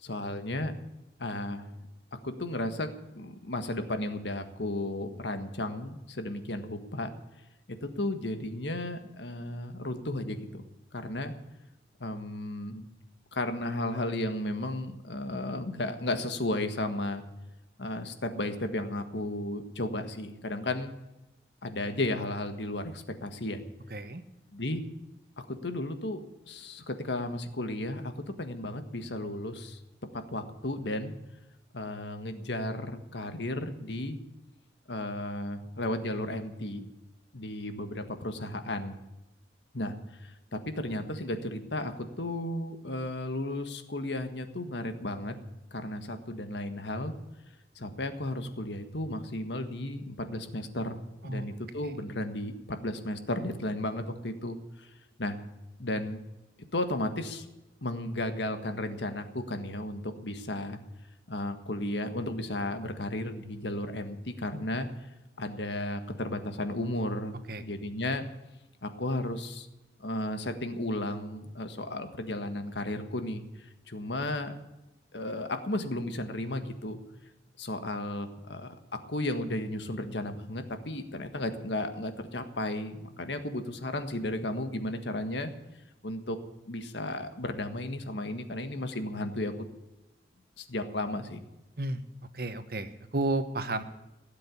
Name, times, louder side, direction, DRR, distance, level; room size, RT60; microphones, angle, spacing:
voice 1, 0.0-0.7 1.2-1.7 2.2-2.9 3.1-7.1 7.7-10.7 10.9-11.3 12.0-12.8 13.3-17.2 17.8-20.9 21.6-23.6 24.5-24.8 25.4-29.8 30.1-31.1 31.7-34.2 34.9-36.9 37.3-39.0 39.7-39.9 40.2-45.3 45.7-47.1 47.7-50.9 51.2-54.9 55.2-55.4 55.8-56.2 56.7-57.4 57.8-60.8 61.3-64.9 65.4-68.2 68.8-69.7 70.0-74.6 75.1-77.0 77.6-78.7 79.1-85.5 86.0-86.4 86.7-89.5 90.6-91.4, left 1 dB, 80° left, 8 dB, 1.6 m, -34 dB
voice 2, 23.9-24.2 51.2-51.4 51.8-51.9 67.5-67.6 91.8-92.0 92.3-93.8, right 2 dB, 55° right, 10 dB, 1.1 m, -32 dB
16.5 x 7.8 x 9.9 m, 1.0 s
head